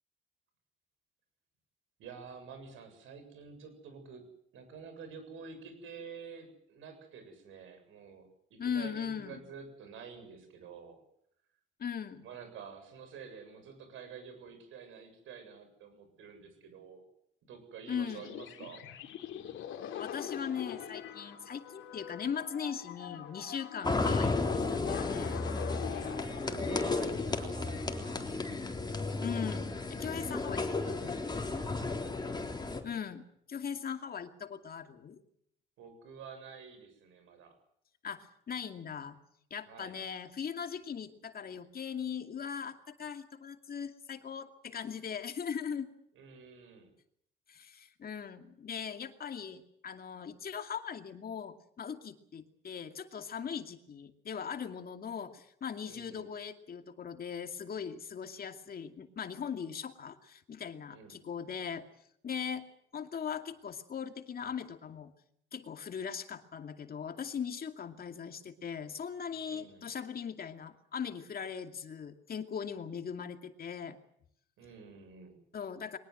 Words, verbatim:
いやー、マミさん、最近ちょっと僕、なかなか旅行行けてなくてですね、もう行うくタイミングがんうん。ずっとないんですけど、うん。まあなんか、そのせいでもうずっと海外旅行行きたいな、行きたいなって思ってるんですけど、どっかいい場所ありうん。ますか？私はね、最近最近っていうか年末年始ににしゅうかんハワイに行ってきたんだよね。ハワイいいですね。うん。え、京平さんハワイ行ったことある？うん。京平さんハワイ行ったことある？僕はないですね、まだ。あ、ないんだ。やっぱはい。ね、冬の時期に行ったから余計に、うわー、あったかい、常夏、最高って感じで。うーん。うん。で、やっぱり、あの、一応ハワイでも、まあ、雨季って言って、ちょっと寒い時期ではあるものの、まあ、にじゅうど超うん。えっていうところですごい過ごしやすい、まあ、日本でいう初夏みたいな気うん。候で、で、本当は結構スコール的な雨とかも結構降るらしかったんだけど、私にしゅうかん滞在してて、そんなに土うん。砂降りみたいな雨に降られず、天候にも恵まれてて、うん。そう、だから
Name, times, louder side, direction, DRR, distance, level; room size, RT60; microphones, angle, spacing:
voice 1, 2.0-4.2 4.5-11.0 12.2-17.0 17.5-18.8 23.9-24.2 26.4-28.5 29.9-31.8 35.8-37.5 39.7-39.9 46.2-46.9 55.9-56.2 60.9-61.2 69.5-69.8 74.6-75.4, right 6 dB, 85° right, 8 dB, 7.5 m, -49 dB
voice 2, 8.6-9.4 11.8-12.3 17.9-18.3 20.0-25.4 29.2-31.2 32.8-35.2 38.0-39.2 39.5-45.9 47.5-61.9 62.2-62.7 62.9-65.1 65.5-74.0 75.5-76.0, left 7 dB, 50° left, 7 dB, 2.5 m, -39 dB
sound 1, 17.9-28.2, left 10 dB, 80° left, 2.9 m, -43 dB
sound 2, 23.8-32.8, left 3 dB, 20° left, 3.9 m, -33 dB
22.5 x 20.0 x 8.0 m, 0.71 s
cardioid pair, 90°, 20 cm